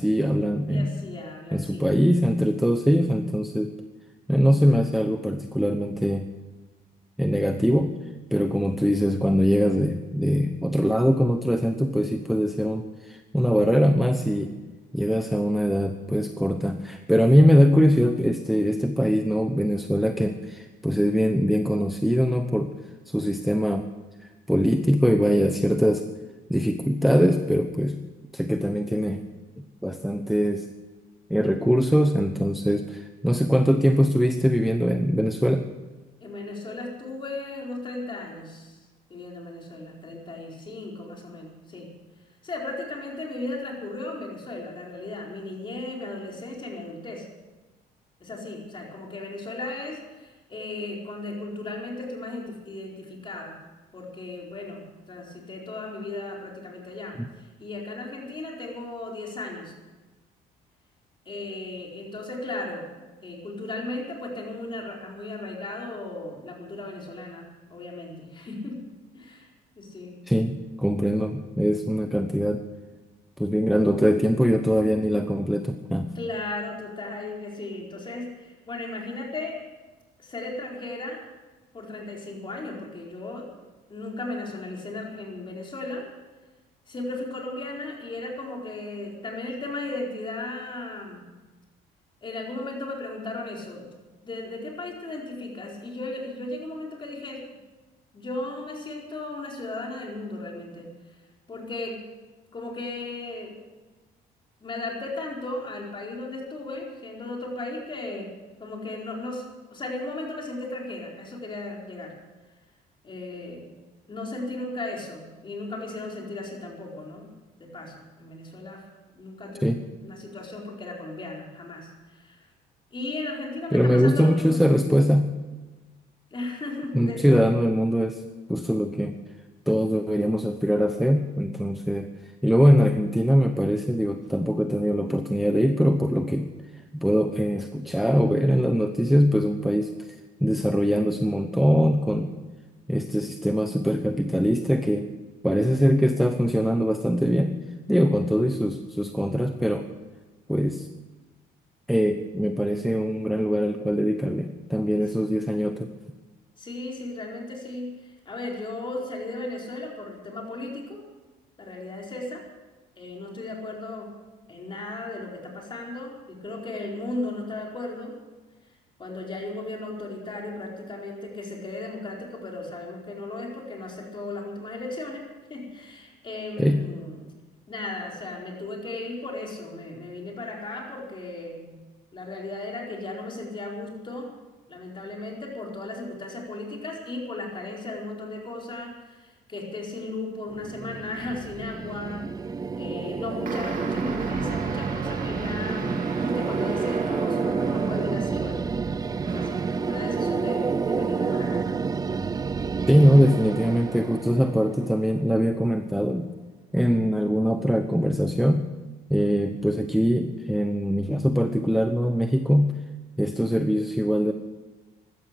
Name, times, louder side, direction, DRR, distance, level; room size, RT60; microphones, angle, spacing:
voice 1, 0.0-1.0 1.5-3.7 4.3-6.3 7.2-7.9 8.3-14.5 14.9-22.7 23.1-23.9 24.2-26.1 26.5-28.0 28.3-29.2 29.8-30.7 31.3-35.7 57.2-57.3 70.3-72.6 73.4-76.1 119.6-119.8 123.7-125.3 126.9-128.2 128.5-129.1 129.7-132.1 132.4-136.5 136.9-139.9 140.4-142.3 142.9-145.1 145.4-147.6 147.9-149.9 150.5-150.9 151.9-155.9 176.6-176.8 202.9-206.3 206.7-208.6 209.1-212.7 213.2-214.3, equal, ahead, 6 dB, 0.9 m, -22 dB
voice 2, 0.7-1.9 4.5-4.8 36.2-38.8 39.1-42.0 42.4-47.3 48.2-53.6 53.9-59.7 61.3-62.9 63.2-68.8 69.1-69.5 69.8-70.2 76.1-79.6 80.2-81.2 81.7-83.5 83.9-86.1 86.9-91.2 92.2-93.9 94.2-97.5 98.1-100.9 101.5-102.1 102.5-103.6 104.6-108.3 108.6-112.1 113.0-113.7 114.1-118.9 119.1-119.7 120.0-122.5 122.9-124.6 126.3-127.5 154.9-155.1 156.6-161.0 161.6-162.4 163.0-164.1 164.5-168.2 169.0-177.3 177.7-181.8 182.1-184.3 184.7-192.3 192.7-198.8 199.2-201.6, left 2 dB, 30° left, -1 dB, 4.5 m, -36 dB
sound 1, 190.5-205.5, right 5 dB, 20° right, 0.5 m, -29 dB
sound 2, 193.5-198.5 199.2-199.8, right 5 dB, 50° right, 2.7 m, -37 dB
15.0 x 12.5 x 6.7 m, 1.2 s
cardioid pair, 110°, 17 cm